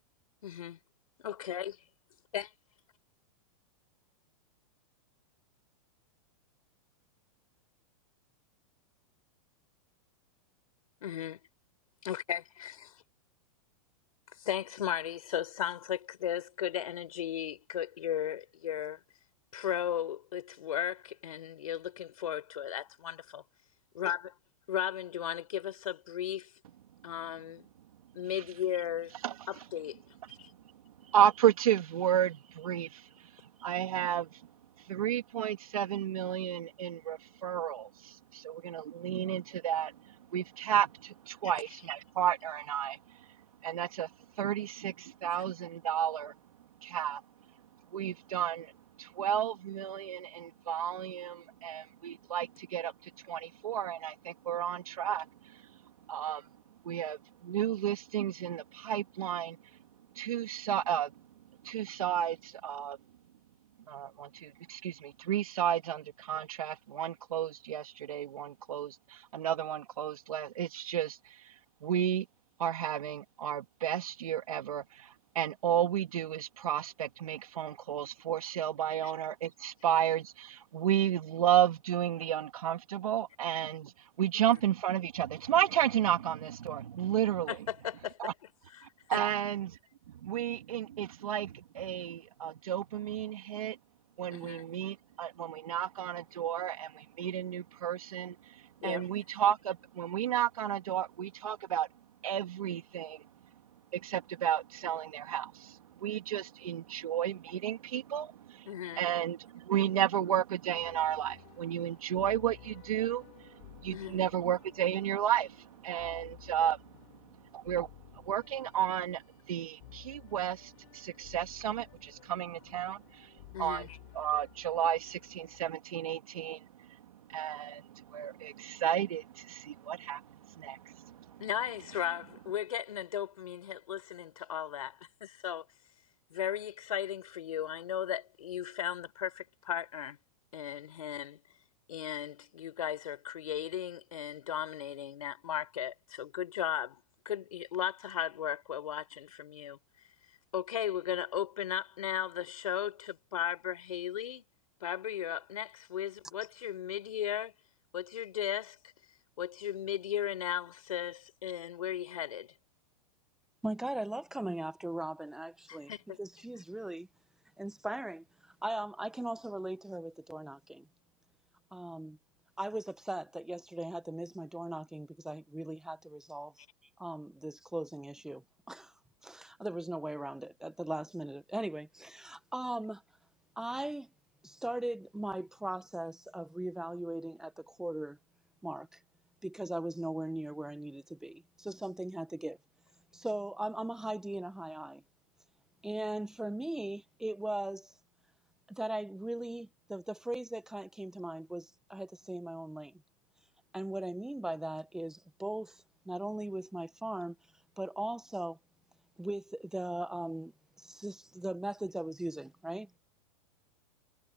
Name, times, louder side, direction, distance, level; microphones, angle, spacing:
voice 1, 0.4-0.8 1.2-1.8 2.3-2.5 11.0-11.4 12.0-12.9 14.4-19.0 19.5-23.4 24.0-24.2 24.7-26.5 27.0-27.7 28.1-29.1 29.5-30.0 30.4-30.5 79.0-79.1 87.5-88.3 88.8-89.2 94.3-94.6 98.8-99.1 108.7-109.1 113.9-114.2 123.5-124.0 131.4-135.7 136.3-140.2 140.5-141.4 141.9-149.8 150.5-154.4 154.8-157.5 157.9-158.8 159.4-162.5 165.7-166.2, left 10 dB, 90° left, 4.5 m, -36 dB
voice 2, 31.0-33.1 33.6-34.4 34.9-43.0 43.6-44.1 44.4-46.3 46.8-47.2 47.9-48.7 49.0-55.3 56.1-56.5 56.8-59.6 60.2-61.1 61.6-63.0 63.9-71.5 71.8-72.3 72.6-83.9 84.2-87.6 88.2-88.3 89.1-89.8 90.1-93.8 94.2-98.5 98.8-101.9 102.2-103.2 103.9-108.7 109.0-116.8 117.5-123.3 123.6-123.9 124.1-127.0 127.3-131.4, right 10 dB, 85° right, 2.9 m, -32 dB
sound 1, 110.7-125.7, left 27 dB, 45° left, 8.0 m, -55 dB
voice 3, 163.6-167.1 167.6-170.9 171.7-172.2 172.6-176.6 177.0-178.9 179.2-183.0 183.6-184.1 184.4-188.2 188.6-189.0 189.4-192.6 193.1-195.0 195.8-197.9 198.7-202.9 203.7-207.3 207.8-208.6 209.2-210.5 210.8-212.9, right 1 dB, 5° right, 1.0 m, -39 dB
supercardioid pair, 155°, 18 cm